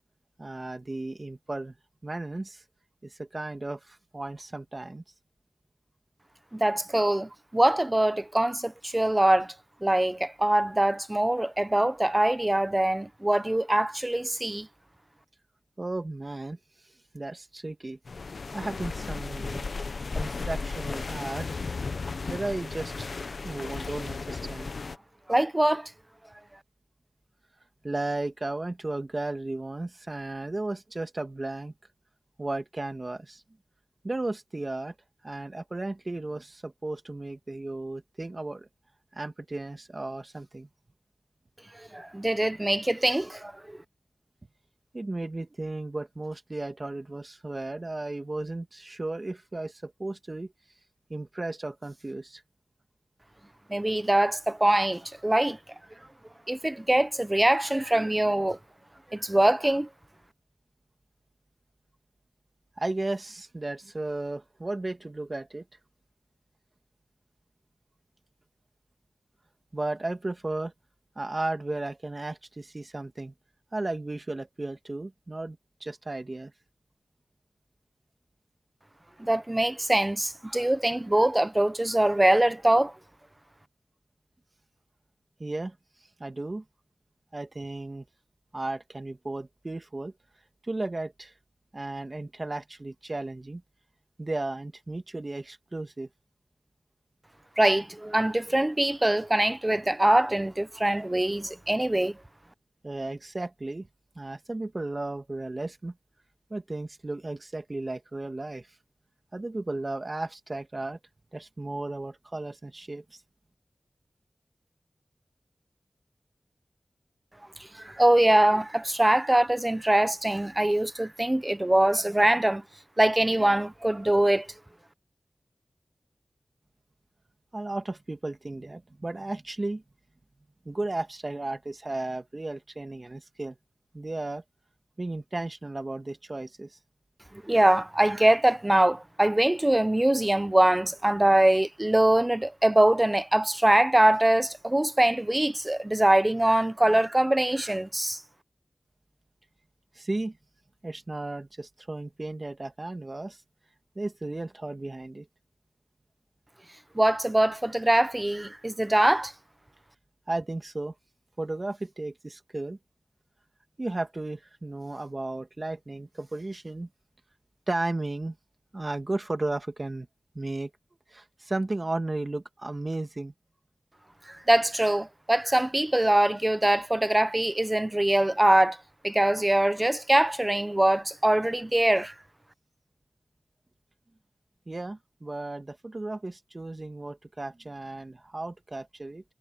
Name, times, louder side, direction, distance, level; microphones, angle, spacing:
voice 1, 0.4-1.8 2.0-2.6 3.0-5.0 15.8-16.6 17.1-18.0 18.5-19.7 20.1-21.6 22.3-24.7 27.8-31.7 32.4-33.4 34.0-34.9 35.2-38.7 39.1-40.7 44.9-50.5 51.1-52.4 62.8-65.7 69.7-70.7 71.2-73.3 73.7-76.5 85.4-85.8 86.2-86.6 87.3-88.1 88.5-90.1 90.6-91.3 91.7-93.6 94.2-96.1 102.8-103.9 104.2-105.9 106.5-108.7 109.3-111.0 111.3-113.2 127.5-129.8 130.6-133.6 133.9-134.4 135.0-136.8 149.9-150.4 150.8-153.4 154.0-155.3 160.3-160.9 161.4-162.8 163.8-166.9 167.7-168.4 168.7-170.1 170.3-170.7 171.1-173.3 184.7-189.2, right 2 dB, 45° right, 2.5 m, -34 dB
voice 2, 6.5-9.5 9.8-14.7 25.3-25.9 41.8-43.8 53.7-55.6 56.5-58.6 59.1-59.9 79.2-82.9 97.6-102.2 117.7-122.6 123.0-124.5 137.3-148.2 156.9-159.3 174.3-178.8 179.0-182.1, right 1 dB, 25° right, 1.1 m, -23 dB
sound 1, 18.1-25.0, left 4 dB, 80° left, 1.1 m, -35 dB
cardioid pair, 45°, 0 cm